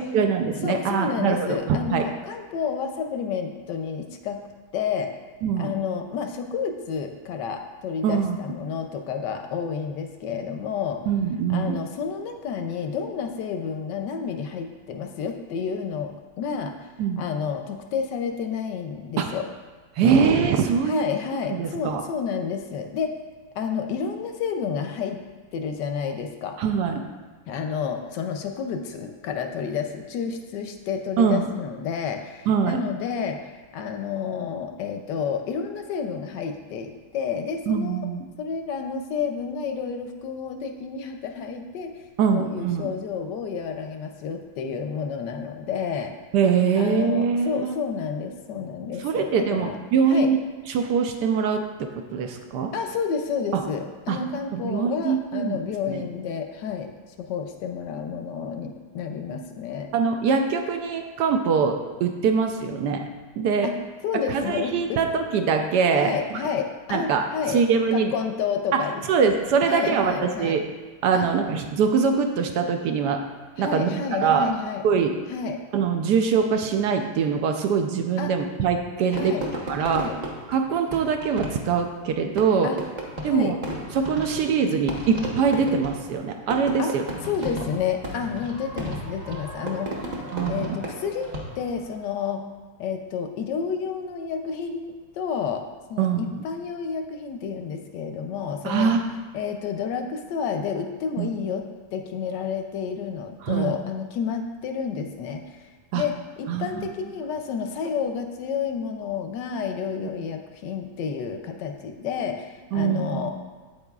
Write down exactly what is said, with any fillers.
がなんですね。そうなんです。あの、はい、漢方はサプリメントに近くて、うん、あのまあ、植物から取り出したものとかが多いんですけれども、うん、あのその中にどんな成分が何ミリ入ってますよっていうのが、うん、あの特定されてないんですよ。へえ、そうなんですか。はいはい、そう、そうなんです。で、あのいろんな成分が入ってるじゃないですか。はい、あのその植物から取り出す、抽出して取り出すので、うん、はい、なのであの、えーと、いろんな成分が入っていて、で そ, の、うん、それらの成分がいろいろ複合的に働いて、うん、こういう症状を和らげますよっていうものなので、へえ、そう、そうなんです、そうなんです。それででも病院に処方してもらうってことですか？はい、あ、そうです、そうです。あの漢方はあの病院で、はい、処方してもらうものになりますね。あの薬局に漢方売ってますよね。で、風邪ひいた時だけ、はい、なんか シーエム に、あ、そうです。それだけは私、あのなんかゾクゾクっとした時にはなんか飲んだらすごいあの重症化しないっていうのがすごい自分でも体験できたから、葛根湯だけは使うけれど、でもそこのシリーズにいっぱい出てますよね。あれですよね。そうですね。あ、もう出てます、出てます。あの、えーと、薬ってそのえー、と医療用の医薬品とその一般用医薬品っていうんですけれども、うん、その、えー、とドラッグストアで売ってもいいよって決められているのと、うん、あの決まってるんですね。で、一般的にはその作用が強いものが医療用医薬品っていう形で、うん、あの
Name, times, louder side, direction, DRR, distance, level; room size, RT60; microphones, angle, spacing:
voice 1, 0.0-2.0 5.4-5.7 8.0-8.4 11.1-11.8 17.0-17.2 19.2-19.3 20.0-21.0 21.5-22.0 26.6-27.0 31.2-31.5 32.5-32.8 37.7-38.2 42.2-42.9 46.3-47.8 49.0-50.4 50.7-52.7 53.5-53.6 54.1-54.2 54.5-55.6 55.9-56.1 59.9-63.1 63.4-63.7 64.3-66.4 66.9-68.1 68.7-70.6 71.0-73.2 73.6-74.5 74.8-75.1 75.7-79.4 79.7-80.1 80.5-82.7 83.2-83.6 83.9-87.0 90.3-90.8 96.0-96.3 98.6-99.0 101.2-101.3 103.4-103.8 105.9-106.0 106.5-106.9 110.0-110.1 112.7-113.3, right 6 dB, 75° right, 5 dB, 1.0 m, -23 dB
voice 2, 0.6-4.4 4.7-5.1 5.6-11.0 11.5-16.9 17.2-19.4 20.8-23.1 23.6-25.2 25.5-26.6 27.5-38.1 38.4-42.0 42.3-46.1 46.8-49.8 50.1-50.3 52.7-56.9 57.2-59.9 63.6-63.8 64.0-65.0 66.0-67.6 67.9-68.9 69.2-69.3 69.6-70.6 71.1-71.3 73.6-74.8 75.3-75.6 78.2-78.3 79.2-79.4 79.8-80.2 82.6-82.8 83.2-83.5 86.8-86.9 87.2-90.1 90.5-91.3 91.6-92.4 92.8-95.6 95.9-98.9 99.3-101.6 101.9-105.7 105.9-113.3, left 6 dB, 75° left, 5 dB, 1.1 m, -30 dB
Fireworks, 79.1-91.8, right 1 dB, 40° right, 0.6 m, -35 dB
8.7 x 8.0 x 2.3 m, 1.3 s
omnidirectional pair, 2.2 m